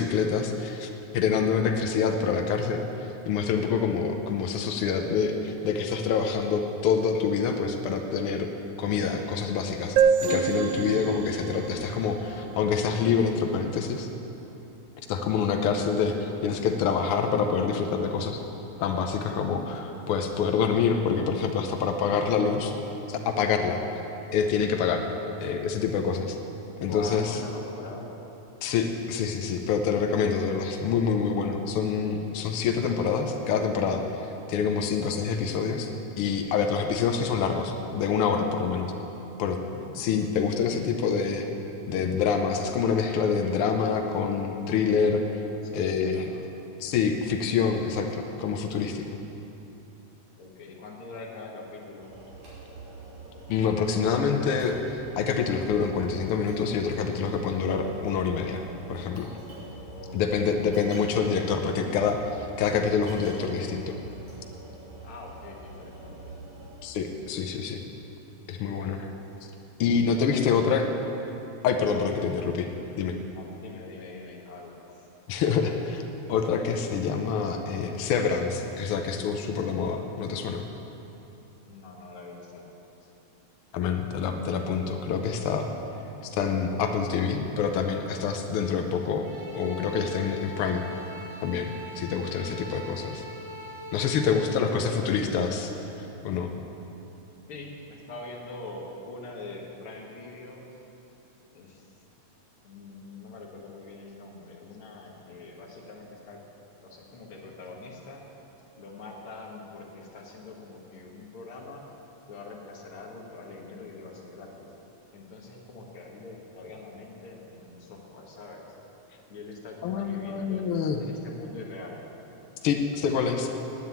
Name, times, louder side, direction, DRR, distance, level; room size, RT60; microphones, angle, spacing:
voice 1, 0.0-8.5 8.8-10.0 10.2-14.1 15.1-18.4 18.8-22.7 23.1-23.8 24.3-25.0 25.4-26.4 26.8-27.4 28.6-35.9 36.2-38.9 39.4-39.6 39.9-41.5 41.9-45.2 45.7-46.3 46.8-49.0 53.5-58.6 58.9-59.3 60.1-64.0 66.8-67.8 68.5-69.1 69.8-70.9 71.6-72.7 73.0-73.1 75.3-76.0 76.3-80.7 83.7-85.7 86.2-89.3 89.5-90.8 91.4-93.2 93.9-96.5 119.8-121.0 122.6-123.5, left 6 dB, 85° left, 4 dB, 1.2 m, -26 dB
sound 1, 10.0-13.5, right 6 dB, 85° right, 2.0 m, -27 dB
voice 2, 26.7-28.0 34.5-34.9 39.6-39.9 45.5-46.5 50.4-52.1 59.8-60.5 65.0-66.4 70.3-71.0 73.3-75.1 81.7-82.7 92.2-92.6 94.7-95.2 97.5-100.6 101.5-101.9 102.6-106.4 106.8-108.2 108.7-111.8 112.3-114.7 115.1-118.7 119.3-120.7 121.0-122.0 123.0-123.4, left 3 dB, 50° left, -1 dB, 2.1 m, -43 dB
sound 2, 52.0-66.8, right 2 dB, 65° right, 4.5 m, -44 dB
sound 3, 89.2-94.4, equal, 40° right, 2.8 m, -41 dB
9.3 x 9.2 x 8.4 m, 3.0 s
omnidirectional pair, 3.4 m